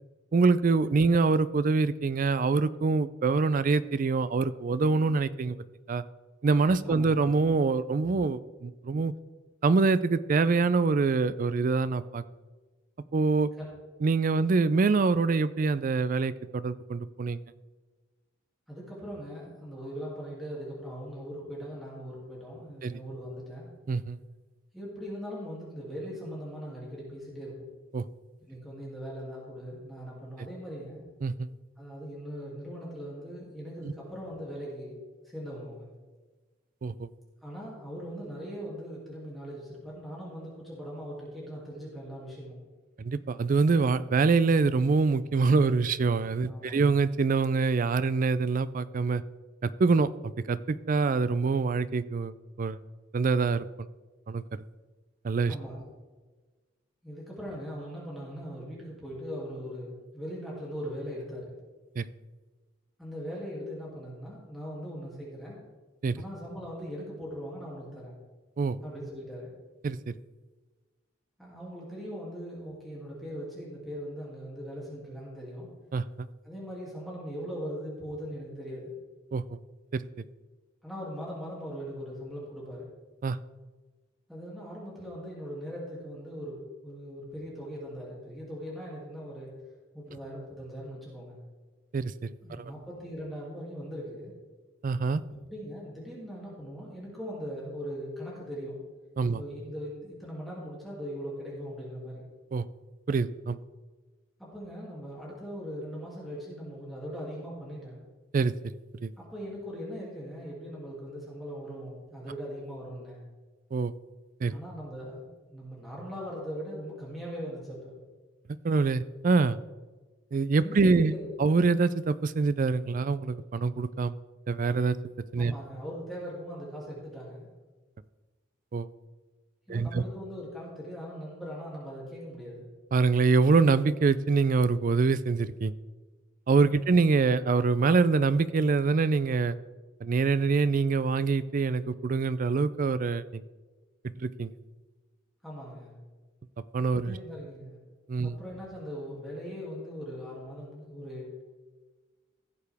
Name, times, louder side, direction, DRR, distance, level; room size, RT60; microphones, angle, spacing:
voice 1, 0.3-5.6 5.9-6.0 6.4-9.1 9.6-12.2 13.1-13.5 14.0-17.4 22.8-23.0 23.9-24.2 27.9-28.0 31.2-31.5 33.8-33.9 36.8-37.1 43.0-49.2 49.6-52.8 53.1-53.9 54.3-54.4 55.2-55.5 62.0-62.1 66.0-66.2 68.6-68.8 69.8-70.1 75.9-76.3 79.3-79.6 79.9-80.0 83.2-83.4 91.9-92.7 94.8-95.2 99.2-99.4 102.5-102.7 103.1-103.6 108.3-108.5 109.0-109.1 113.7-113.9 114.4-114.6 118.6-119.6 120.3-121.1 121.4-124.1 124.5-125.0 125.3-125.5 128.7-128.9 129.7-130.0 132.9-135.7 136.5-139.6 140.0-143.4 144.2-144.5 146.7-147.2 148.1-148.3, right 4 dB, 40° right, 16 dB, 0.3 m, -25 dB
voice 2, 6.8-7.2 13.6-13.7 18.7-23.7 24.7-27.7 28.5-31.0 31.8-35.9 37.4-42.6 46.4-46.9 55.5-55.9 57.0-61.5 63.0-65.6 66.2-68.2 68.8-69.5 71.4-75.7 76.4-78.9 80.8-82.9 84.3-86.6 86.8-89.5 89.9-91.4 92.4-94.3 95.3-98.8 99.2-102.3 104.4-108.0 109.2-113.3 114.5-118.0 120.6-121.3 125.4-127.5 129.7-132.7 145.4-146.0 147.0-147.8 148.2-151.4, equal, ahead, -6 dB, 2.4 m, -40 dB
16.0 x 6.9 x 3.4 m, 1.3 s
head